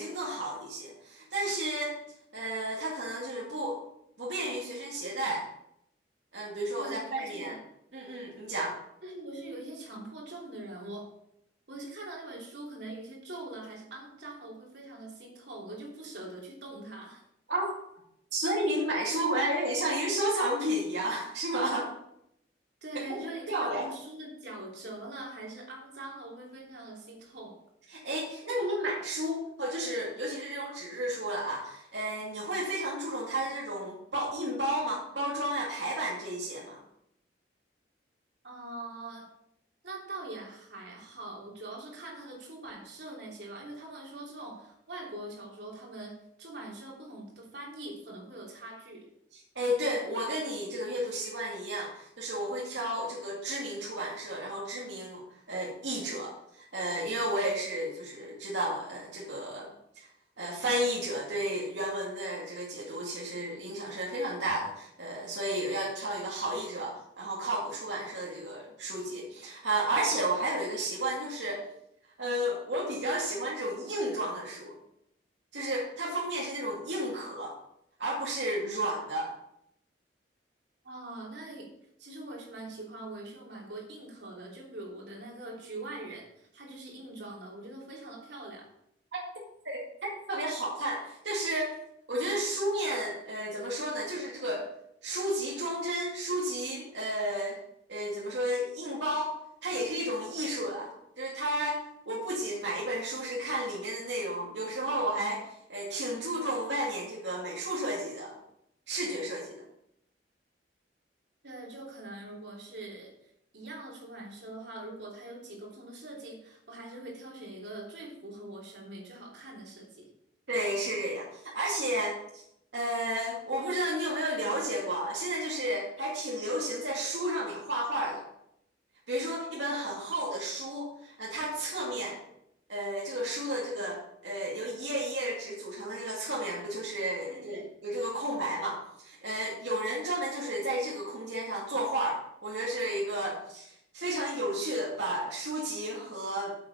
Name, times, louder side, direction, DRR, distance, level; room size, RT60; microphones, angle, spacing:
voice 1, 0.0-1.9 2.3-3.8 4.2-5.5 6.3-7.5 7.9-8.8 17.5-17.6 18.3-21.9 23.1-23.2 23.5-23.9 27.9-36.8 49.6-55.2 55.5-59.7 60.0-60.1 60.4-71.6 72.2-74.7 75.5-77.5 78.0-79.3 89.1-89.2 89.6-91.7 92.1-94.6 95.0-97.6 97.9-99.3 99.6-100.9 101.2-101.8 102.1-108.4 108.9-109.6 120.5-122.4 122.7-128.2 129.1-132.2 132.7-146.5, right 1 dB, 90° right, -4 dB, 2.3 m, -32 dB
voice 2, 6.8-7.6 9.0-11.1 11.7-17.2 22.8-27.6 38.4-39.3 39.8-49.1 80.8-81.7 82.0-88.7 111.4-113.1 113.5-120.1 137.3-137.6, right 2 dB, 70° right, -2 dB, 3.2 m, -43 dB
8.8 x 7.7 x 5.4 m, 0.76 s
head